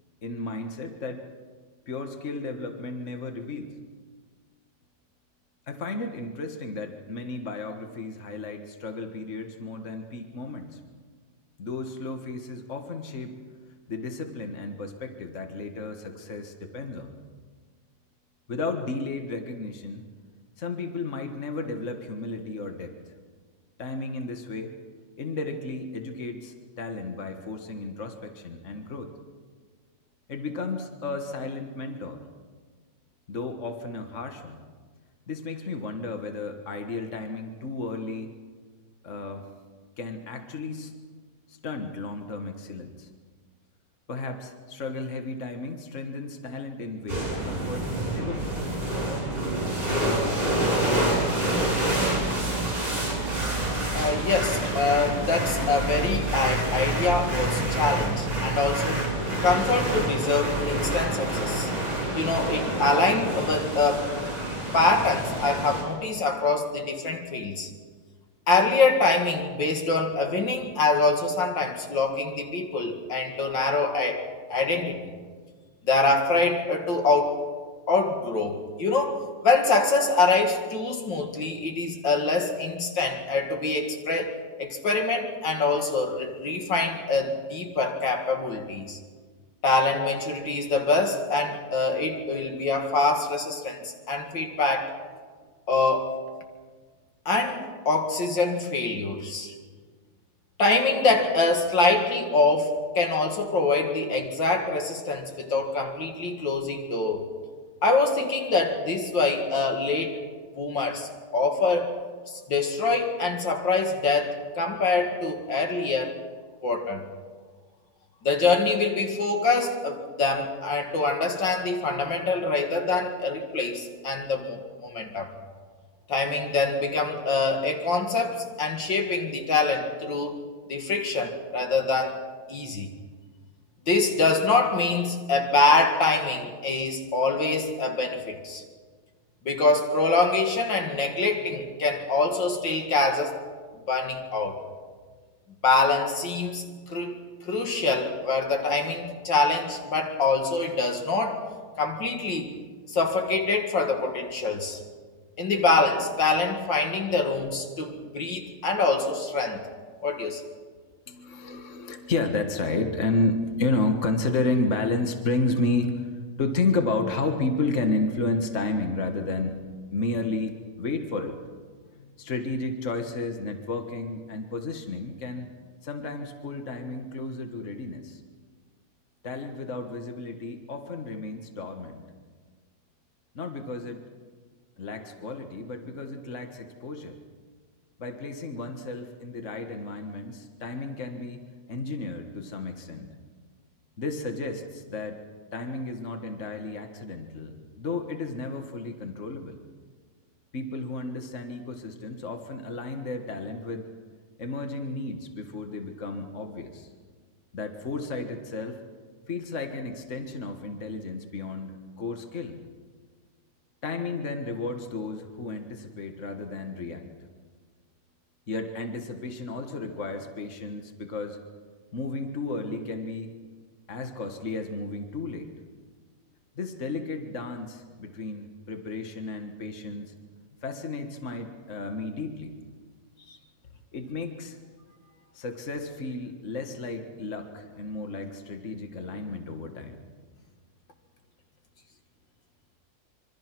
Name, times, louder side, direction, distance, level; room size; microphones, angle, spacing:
voice 1, 0.2-1.2 1.9-3.7 5.7-10.8 11.6-13.4 13.9-17.2 18.5-20.0 20.6-22.9 23.8-24.7 25.2-29.1 30.3-32.2 33.3-34.6 35.3-38.3 39.0-39.4 40.0-40.9 41.5-43.1 44.1-48.6 161.1-171.4 172.0-175.5 175.8-178.2 179.2-182.0 183.4-184.0 184.8-187.2 188.0-191.4 191.7-193.1 194.0-195.2 195.5-199.6 200.5-203.9 204.4-206.9 207.5-208.8 209.3-212.6 213.8-217.1 218.5-221.4 221.9-223.3 223.9-225.5 226.6-230.1 230.6-232.6 233.9-234.6 235.3-240.1, left 3 dB, 40° left, 1.8 m, -32 dB
sound 1, 47.1-65.8, right 1 dB, 30° right, 7.7 m, -27 dB
voice 2, 53.9-59.1 59.4-61.7 62.1-64.1 64.7-67.7 68.5-75.1 75.9-77.4 77.9-89.0 89.6-94.9 95.7-96.1 97.3-99.5 100.6-107.3 107.8-110.2 110.6-112.0 112.3-116.2 116.6-117.0 118.2-125.3 126.1-130.4 130.7-132.9 133.9-138.6 139.4-143.4 143.9-144.6 145.6-147.2 147.4-151.4 151.8-152.5 152.9-154.8 155.4-159.6 160.0-160.4, left 3 dB, 75° left, 2.9 m, -25 dB
25.5 x 24.5 x 6.1 m
omnidirectional pair, 2.0 m